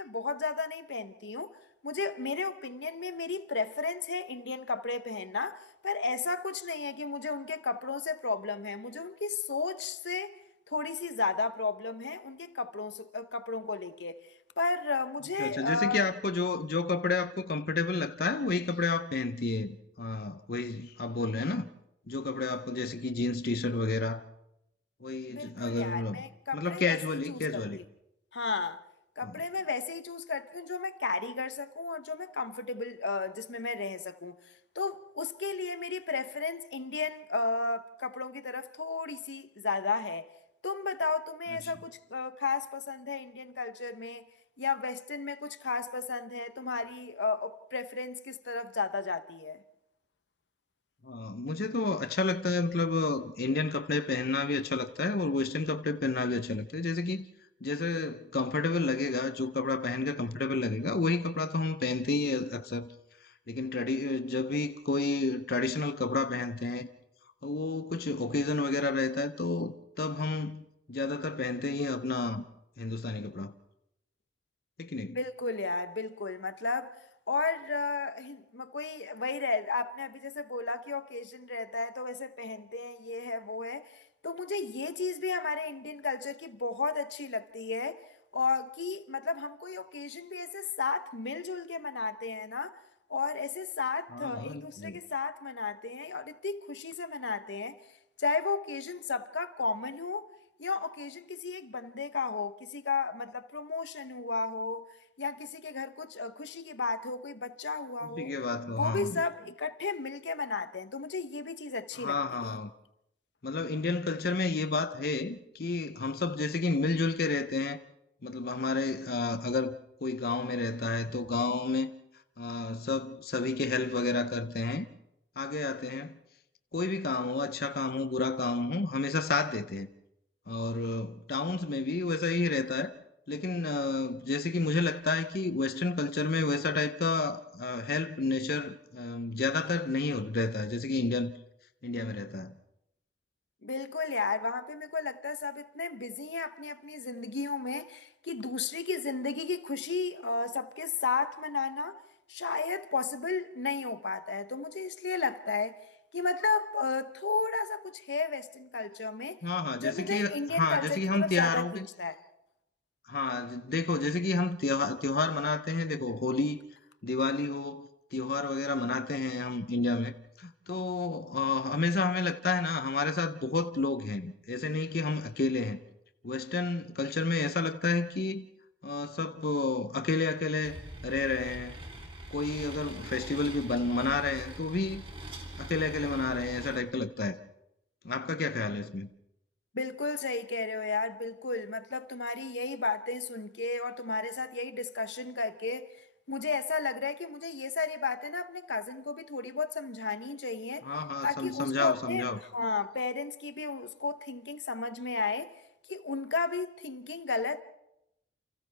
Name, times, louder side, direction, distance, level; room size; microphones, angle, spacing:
voice 1, 0.0-1.5 1.8-10.3 10.7-14.2 14.6-16.0 25.3-27.6 28.3-28.8 29.2-34.3 34.7-40.3 40.6-44.2 44.6-49.6 75.1-76.9 77.3-88.0 88.3-92.8 93.1-97.8 98.2-100.3 100.6-104.8 105.2-108.3 108.7-112.6 143.6-152.0 152.3-155.8 156.1-159.4 159.8-162.2 189.7-195.9 196.3-200.8 201.2-205.5 205.9-207.6, left 4 dB, 90° left, 0.9 m, -33 dB
voice 2, 15.4-21.7 22.1-24.2 25.0-26.2 26.5-27.8 29.2-29.3 51.0-57.2 57.6-62.9 63.5-66.9 67.4-70.6 70.9-72.4 72.8-73.5 74.8-75.2 94.1-95.0 108.2-109.1 112.0-112.7 113.4-117.8 118.2-121.9 122.4-124.9 125.4-126.1 126.7-129.9 130.5-132.9 133.3-141.3 141.8-142.5 159.4-161.8 163.1-166.6 167.0-175.8 176.2-178.5 178.8-180.8 181.0-181.8 182.3-185.0 185.6-187.4 188.0-189.1 200.8-202.4, left 3 dB, 60° left, 0.7 m, -30 dB
sound 1, 180.6-186.8, right 1 dB, 30° right, 2.9 m, -43 dB
29.0 x 28.5 x 3.4 m
head